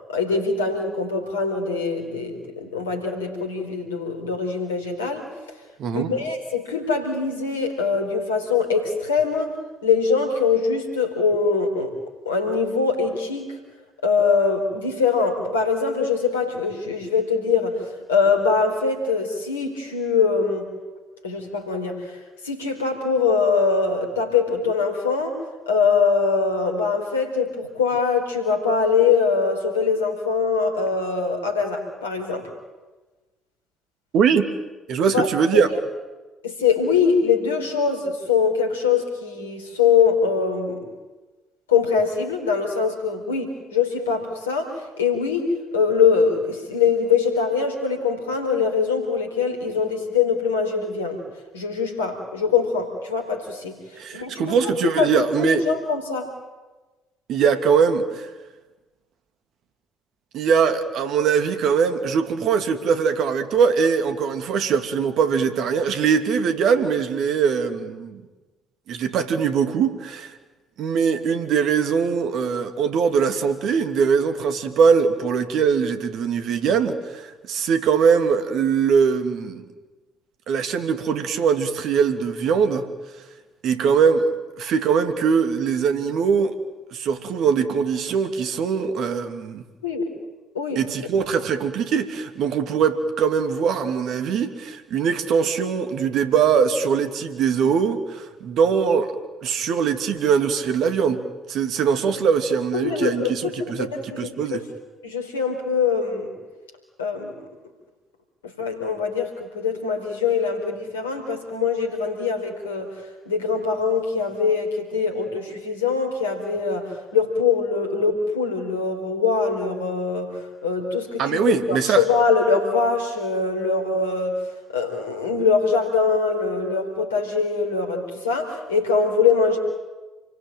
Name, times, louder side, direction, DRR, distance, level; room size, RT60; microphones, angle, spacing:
voice 1, 0.1-5.3 5.9-9.5 9.8-11.9 12.3-13.5 14.0-17.8 18.1-20.7 21.2-22.0 22.4-25.4 25.7-32.4 35.1-35.3 36.4-40.8 41.7-44.7 45.0-51.2 51.5-53.8 54.1-54.6 55.0-56.3 89.8-90.1 90.5-90.8 102.7-104.6 105.0-106.3 107.0-107.3 108.4-112.9 113.3-116.9 117.1-120.3 120.6-124.4 124.7-129.6, left 5 dB, 85° left, 4 dB, 4.4 m, -23 dB
voice 2, 5.8-6.1 34.1-34.5 34.9-35.7 54.0-55.6 57.3-58.3 60.3-68.2 68.9-70.4 70.8-79.6 80.5-82.9 83.2-83.3 83.6-84.3 84.6-86.6 86.9-89.6 90.7-99.1 99.4-104.7 121.2-122.1, right 6 dB, 60° right, 8 dB, 2.8 m, -21 dB
29.0 x 22.0 x 9.2 m, 1.2 s
figure-of-eight pair, 50°, 0 cm